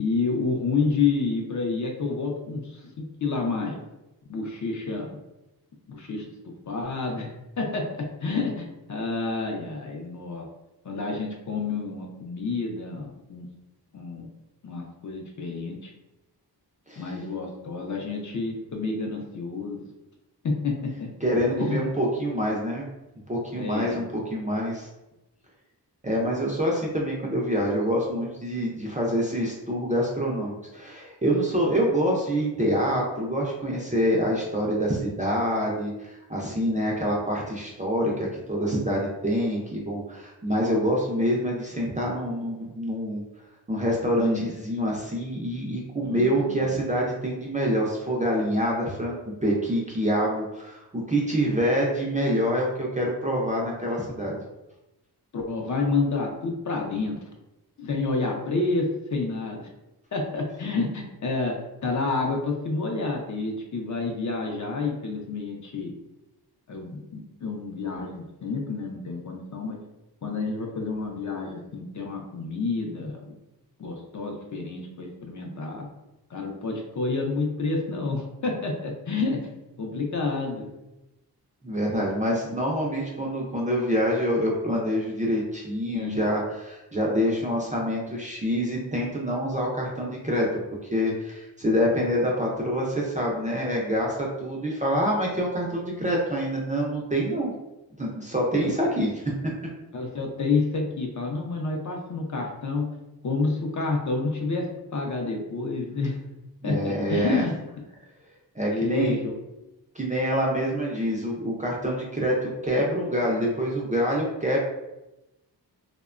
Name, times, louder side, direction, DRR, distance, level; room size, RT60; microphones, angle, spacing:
voice 1, 0.0-3.8 4.3-5.1 5.9-6.3 6.7-10.5 10.8-13.5 13.9-14.3 14.6-15.9 17.0-19.8 20.4-21.1 21.6-21.8 23.6-24.1 44.2-44.5 46.0-46.6 55.3-57.2 57.8-59.7 60.1-61.5 61.8-65.9 66.7-69.8 70.2-73.3 73.8-75.9 76.3-79.4 79.8-80.7 85.9-86.2 98.6-98.7 99.9-102.9 103.2-106.1 106.6-107.5 108.7-109.3, left 3 dB, 50° left, 1 dB, 0.5 m, -29 dB
voice 2, 21.2-22.9 23.3-24.0 24.3-24.9 26.0-43.2 43.7-54.4 81.6-90.6 90.9-97.5 98.0-99.2 106.6-107.4 108.6-109.2 109.9-114.6, equal, 20° right, -3 dB, 0.3 m, -26 dB
2.8 x 2.1 x 2.4 m, 0.96 s
wide cardioid pair, 140°, 40 cm